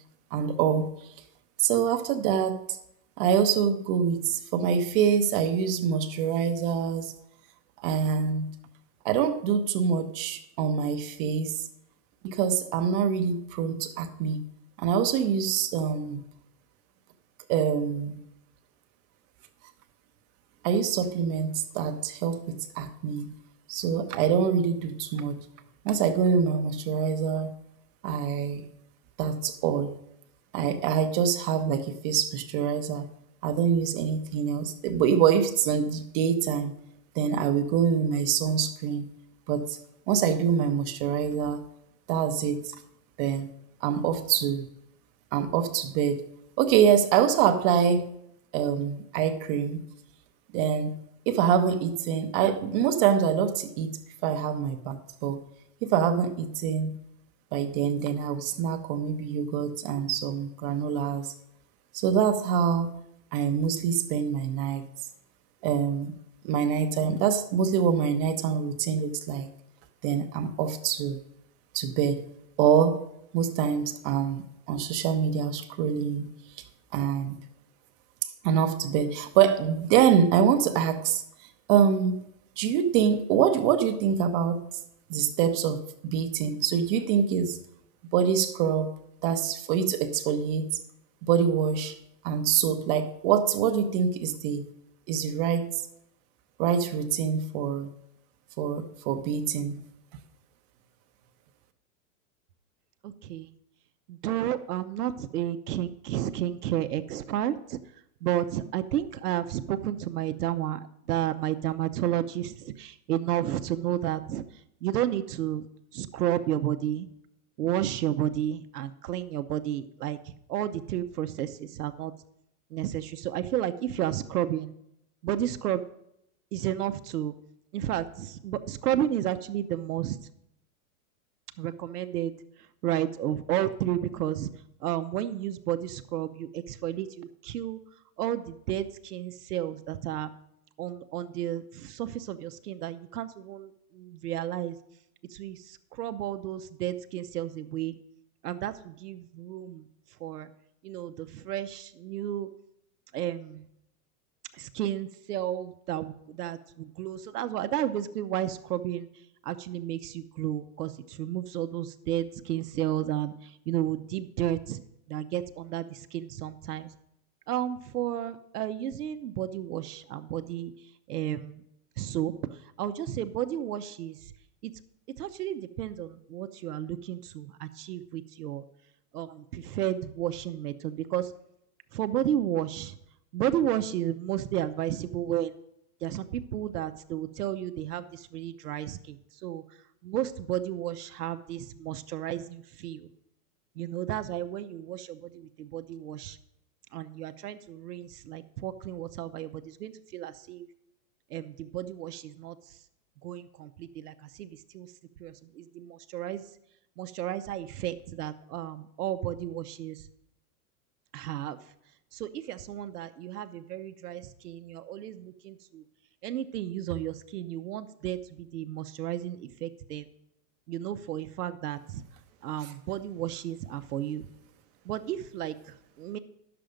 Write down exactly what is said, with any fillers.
and all. So after that, I also go with for my face. I use moisturizers, and I don't do too much on my face because I'm not really prone to acne. And I also use um, um I use supplements that help with acne, so I don't really do too much. Once I go in with my moisturizer, I that's all. I I just have like a face moisturizer. I don't use anything else. But, but if it's in the daytime, then I will go in with my sunscreen. But once I do my moisturizer, that's it. Then I'm off to I'm off to bed. Okay, yes, I also apply um eye cream. Then if I haven't eaten, I most times I love to eat before I have my bath. But if I haven't eaten by then, then I will snack on maybe yogurt and some granolas. So that's how I mostly spend my nights. Um, my nighttime. That's mostly what my nighttime routine looks like. Then I'm off to to bed. Or most times I'm on social media scrolling and and off to bed. But then I want to ask, um, do you think what do, what do you think about the steps of bathing? So do you think is body scrub, that's for you to exfoliate, body wash and soap? Like what what do you think is the is the right right routine for for for bathing? Okay. Though I'm not a kink skincare expert, but I think I've spoken to my derma, the, my dermatologist enough to know that you don't need to scrub your body, wash your body, and clean your body. Like all the three processes are not necessary. So I feel like if you are scrubbing, body scrub is enough to. In fact, but scrubbing is actually the most recommended, right, of all three, because um, when you use body scrub, you exfoliate, you kill all the dead skin cells that are on on the surface of your skin that you can't even realize. It will scrub all those dead skin cells away, and that will give room for, you know, the fresh new um skin cell that that will glow. So that's why that's basically why scrubbing actually makes you glow, because it removes all those dead skin cells and, you know, deep dirt that gets under the skin sometimes. Um, for uh, using body wash and body um soap, I'll just say body wash is it's it actually depends on what you are looking to achieve with your um preferred washing method, because for body wash, body wash is mostly advisable when there are some people that they will tell you they have this really dry skin. So most body wash have this moisturizing feel. You know, that's why when you wash your body with a body wash and you are trying to rinse, like pour clean water over your body, it's going to feel as if um, the body wash is not going completely, like as if it's still slippery or something. It's the moisturize moisturizer effect that um, all body washes have. So if you're someone that you have a very dry skin, you're always looking to anything you use on your skin, you want there to be the moisturizing effect, then you know for a fact that um body washes are for you. But if like me,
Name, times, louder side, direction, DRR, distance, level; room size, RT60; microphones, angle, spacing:
voice 1, 0.3-0.9 1.6-2.8 3.2-7.1 7.8-8.5 9.0-11.6 12.2-14.5 14.8-16.3 17.5-18.2 20.6-23.3 23.7-25.4 25.8-27.5 28.0-28.7 29.2-30.0 30.5-33.1 33.4-36.8 37.1-39.1 39.5-39.8 40.1-41.7 42.1-42.8 43.2-43.5 43.8-44.7 45.3-46.2 46.6-48.1 48.5-49.8 50.5-51.0 51.3-55.4 55.8-56.9 57.5-61.3 61.9-62.9 63.3-64.9 65.6-66.2 66.4-69.5 70.0-71.2 71.7-72.3 72.6-73.0 73.3-76.6 76.9-77.4 78.2-81.2 81.7-82.3 82.6-84.6 85.1-87.6 88.1-88.9 89.2-90.7 91.3-92.0 92.2-94.7 95.1-95.8 96.6-97.9 98.6-99.8, right 8 dB, 35° right, 7 dB, 0.8 m, -25 dB
voice 2, 103.0-103.5 104.1-107.8 108.2-114.4 114.8-115.7 115.9-117.1 117.6-120.2 120.5-122.1 122.7-124.7 125.2-125.8 126.5-127.4 127.7-130.2 131.6-132.3 132.8-134.5 134.8-137.8 138.2-140.3 140.8-144.8 145.3-148.0 148.4-149.9 150.2-150.5 150.8-152.5 153.1-153.7 154.5-159.1 159.4-164.8 165.1-166.9 167.5-170.7 171.1-171.6 172.0-172.3 172.8-174.2 174.6-174.7 175.2-178.6 179.1-181.3 181.9-183.0 183.3-185.5 186.0-189.6 190.0-193.1 193.8-196.4 196.9-200.7 201.3-202.6 203.2-204.9 205.2-206.4 207.0-210.0 211.1-211.6 212.1-215.8 216.2-220.1 220.7-222.0 222.4-224.3 224.9-226.2, right 12 dB, 90° right, 9 dB, 0.8 m, -32 dB
10.5 x 6.9 x 5.0 m, 0.78 s
supercardioid pair, 145°, 45 cm